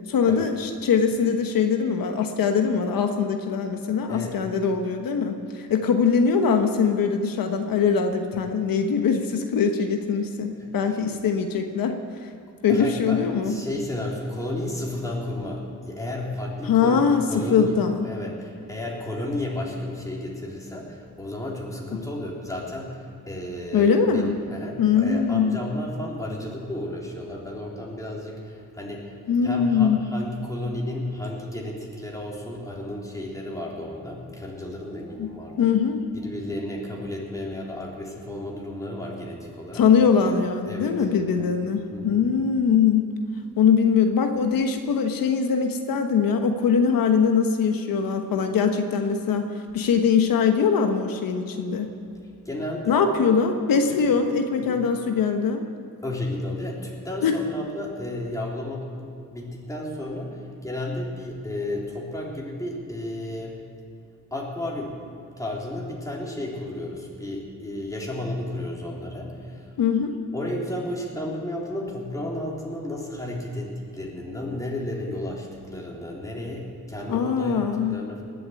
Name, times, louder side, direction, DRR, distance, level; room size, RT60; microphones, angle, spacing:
voice 1, 0.1-12.0 12.6-13.5 16.6-18.1 23.7-24.4 24.8-25.6 29.3-30.0 35.2-35.3 35.6-36.0 39.7-43.1 43.6-49.4 49.7-51.9 52.9-55.7 57.2-57.4 69.8-70.1 77.1-78.0, left 6 dB, 85° left, 5 dB, 1.2 m, -22 dB
voice 2, 12.7-17.7 18.0-23.0 23.3-29.1 29.4-35.7 36.1-39.8 40.7-40.9 41.4-41.6 41.9-42.2 52.5-53.3 54.6-54.8 56.0-58.9 59.3-63.6 64.3-65.0 65.4-69.7 70.3-77.6 77.9-78.2, left 1 dB, 10° left, -3 dB, 3.7 m, -33 dB
19.5 x 7.8 x 9.0 m, 2.6 s
cardioid pair, 110°, 33 cm